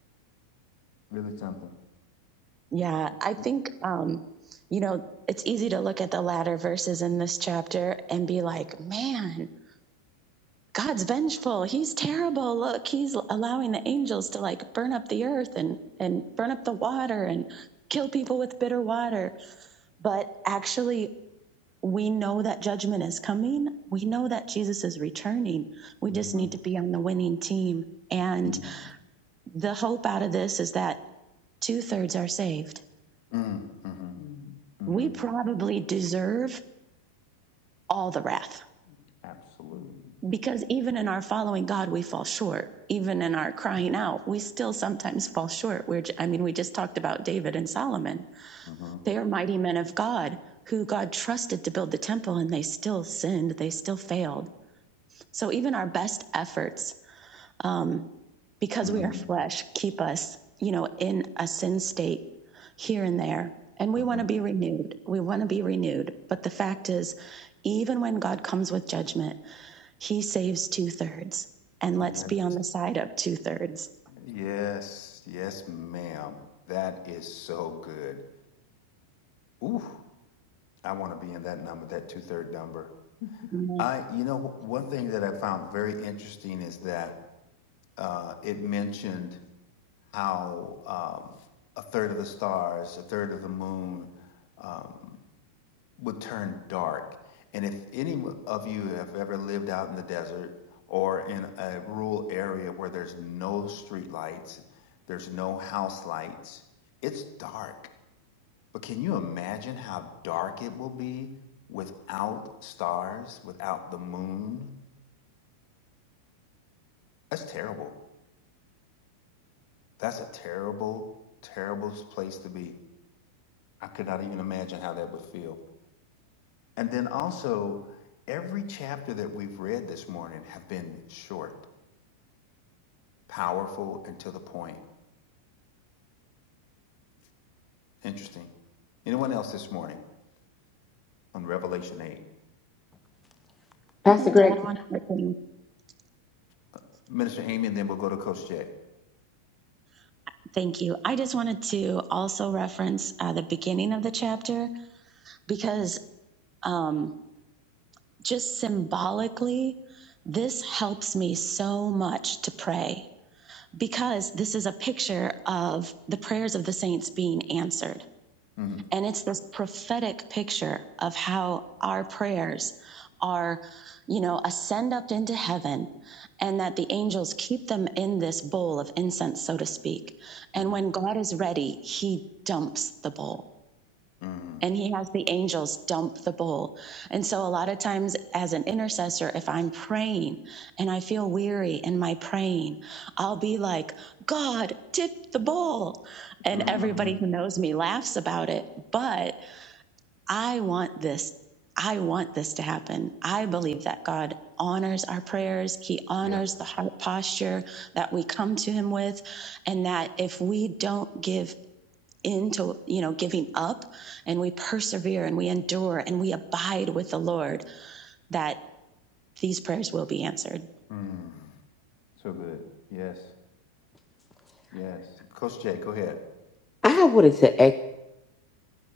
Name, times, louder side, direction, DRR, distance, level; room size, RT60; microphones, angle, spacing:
voice 1, 1.1-1.7 26.1-26.5 28.4-28.7 33.3-35.1 39.2-40.2 48.6-49.0 58.8-59.3 64.0-64.2 72.0-72.3 74.1-76.4 76.7-78.2 79.6-80.0 80.8-82.9 83.2-87.2 88.0-89.4 90.1-91.3 91.8-94.1 94.6-95.2 96.0-104.6 105.1-106.6 107.0-107.8 108.7-111.3 111.7-114.7 117.3-118.0 120.0-121.1 121.4-122.7 123.8-125.6 126.8-128.0 128.3-131.5 133.3-134.8 138.0-138.5 139.1-140.0 141.3-142.2 146.7-146.8 147.1-148.7 168.6-168.8 180.5-180.8 184.2-184.6 196.5-197.2 206.2-206.5 220.9-221.6 222.2-223.3 224.7-226.2, left 10 dB, 45° left, 8 dB, 2.8 m, -33 dB
voice 2, 2.7-4.2 4.7-5.0 5.3-9.5 10.7-19.6 20.0-21.1 21.8-27.8 28.1-29.0 29.5-31.0 31.6-32.7 34.9-36.6 37.9-38.6 40.2-48.7 49.0-50.4 50.7-54.5 55.2-58.1 58.6-62.2 62.5-63.5 63.8-71.4 71.8-73.9 83.5-83.8 144.1-145.3 150.5-154.7 155.2-156.0 156.6-157.1 158.2-163.1 163.4-168.0 168.9-183.4 184.6-198.6 198.9-199.8 200.3-201.3 201.8-211.5 212.2-218.6 219.4-220.7, right 7 dB, 25° right, 15 dB, 1.3 m, -29 dB
voice 3, 144.0-144.6 226.8-227.7, left 3 dB, 10° left, 11 dB, 0.9 m, -17 dB
26.0 x 18.5 x 7.9 m, 0.92 s
figure-of-eight pair, 90°, 0 cm